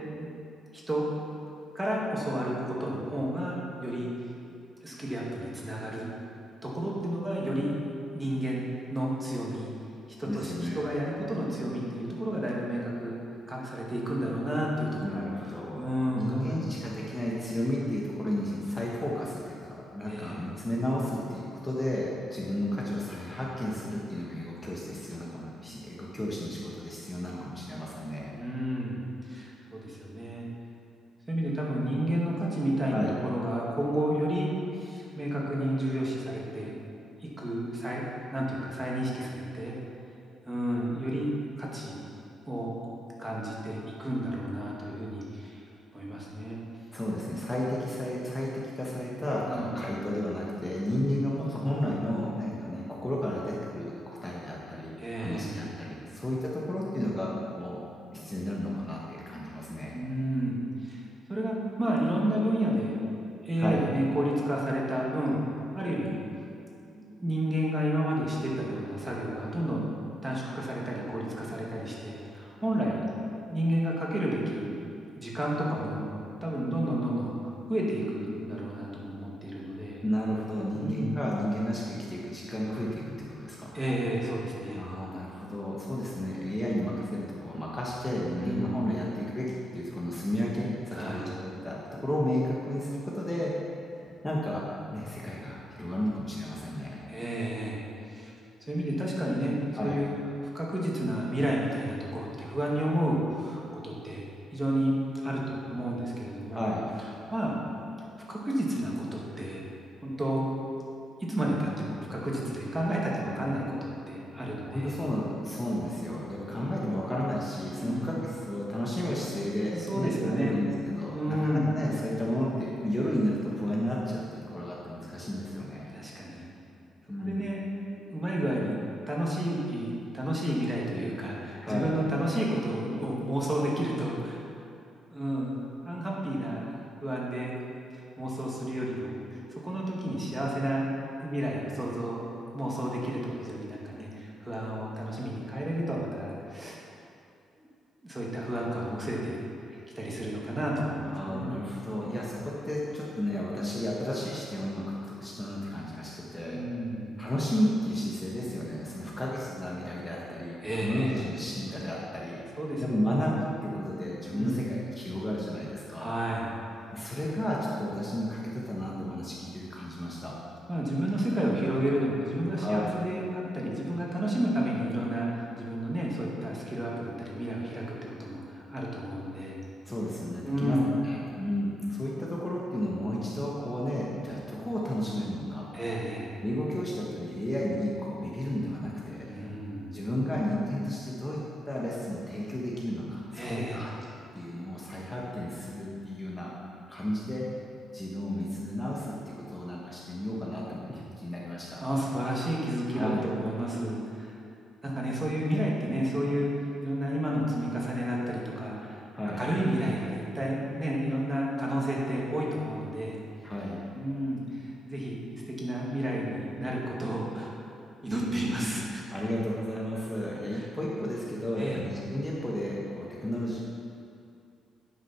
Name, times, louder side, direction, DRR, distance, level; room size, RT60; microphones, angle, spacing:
voice 1, 0.7-1.2 1.7-4.1 4.8-6.1 6.6-9.7 10.2-13.2 13.5-17.1 20.1-20.5 28.3-30.5 31.3-36.7 37.2-38.0 38.3-39.8 40.4-42.0 42.5-42.7 43.2-45.6 45.9-46.6 47.4-47.5 49.5-49.7 55.0-55.7 59.9-61.0 61.3-62.9 63.4-65.4 65.7-66.2 66.8-69.9 70.2-73.0 73.5-74.7 75.2-76.1 76.4-77.4 77.7-80.0 80.7-81.1 83.7-84.8 88.4-88.8 90.9-91.3 97.1-98.3 98.6-99.5 99.8-100.1 100.5-104.2 104.5-106.7 107.3-107.6 108.3-109.6 110.0-110.5 111.2-114.9 117.8-118.2 119.7-120.6 121.1-121.7 125.9-126.5 127.2-127.6 128.0-128.8 129.1-134.4 135.1-135.5 135.8-137.5 138.2-140.9 141.2-142.2 142.5-146.8 147.6-147.7 148.0-151.6 156.5-157.1 160.6-161.2 162.6-162.8 164.3-164.7 166.0-166.5 170.7-179.6 180.4-180.9 185.7-186.3 189.2-190.0 193.3-193.8 201.8-204.3 204.8-209.0 209.4-213.2 213.9-217.5 218.0-219.0 220.5-220.7 221.6-221.8, right 1 dB, 15° right, -4 dB, 2.0 m, -31 dB
voice 2, 10.3-10.9 15.0-15.9 16.1-28.4 32.9-33.1 46.9-54.9 55.2-57.8 58.1-60.0 63.5-63.8 80.0-83.7 84.7-93.6 94.0-97.0 99.7-100.0 106.5-106.8 114.7-125.9 127.1-127.5 131.6-131.9 151.0-156.6 157.2-162.4 162.8-166.1 166.9-170.3 172.6-172.9 179.8-180.8 181.0-185.7 186.4-189.3 189.9-193.9 194.3-197.5 197.9-201.8 202.9-203.3 209.1-209.4 213.4-213.8 219.1-223.6, left 1 dB, 15° left, -5 dB, 1.4 m, -33 dB
9.7 x 5.0 x 5.9 m, 2.5 s
cardioid pair, 90°, 0 cm